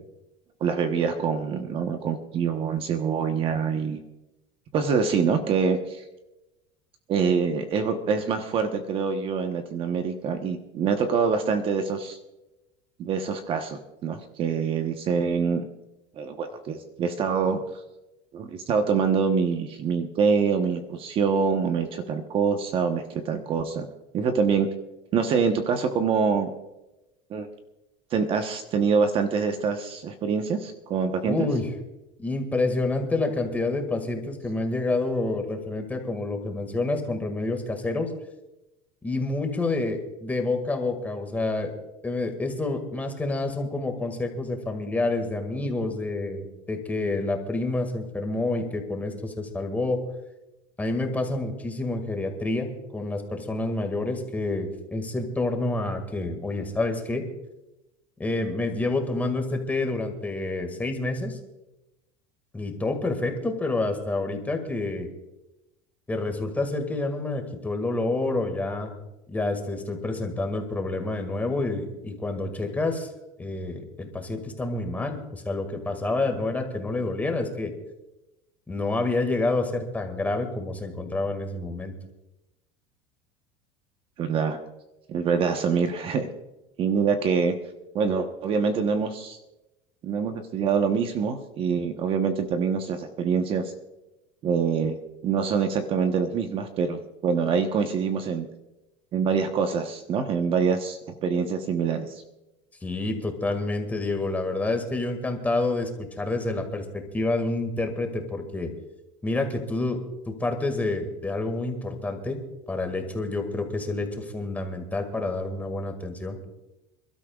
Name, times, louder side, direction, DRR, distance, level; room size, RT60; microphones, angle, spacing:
voice 1, 0.6-4.0 4.7-6.0 7.1-12.2 13.0-15.6 16.2-17.6 18.3-23.9 24.1-24.7 25.1-26.5 27.3-27.5 28.1-31.5 84.2-84.6 85.1-86.3 86.8-87.6 87.9-89.4 90.0-93.7 94.4-95.0 95.2-98.5 99.1-102.2, right 6 dB, 40° right, 6 dB, 1.1 m, -25 dB
voice 2, 31.3-31.7 32.2-38.1 39.0-41.7 42.0-50.0 50.8-57.2 58.2-61.4 62.5-65.1 66.1-69.0 69.3-73.1 73.4-77.7 78.7-81.9 102.8-108.7 109.2-110.0 110.3-112.4 112.7-116.4, left 2 dB, 10° left, 4 dB, 2.0 m, -28 dB
27.5 x 12.5 x 2.4 m, 0.96 s
supercardioid pair, 135°, 14 cm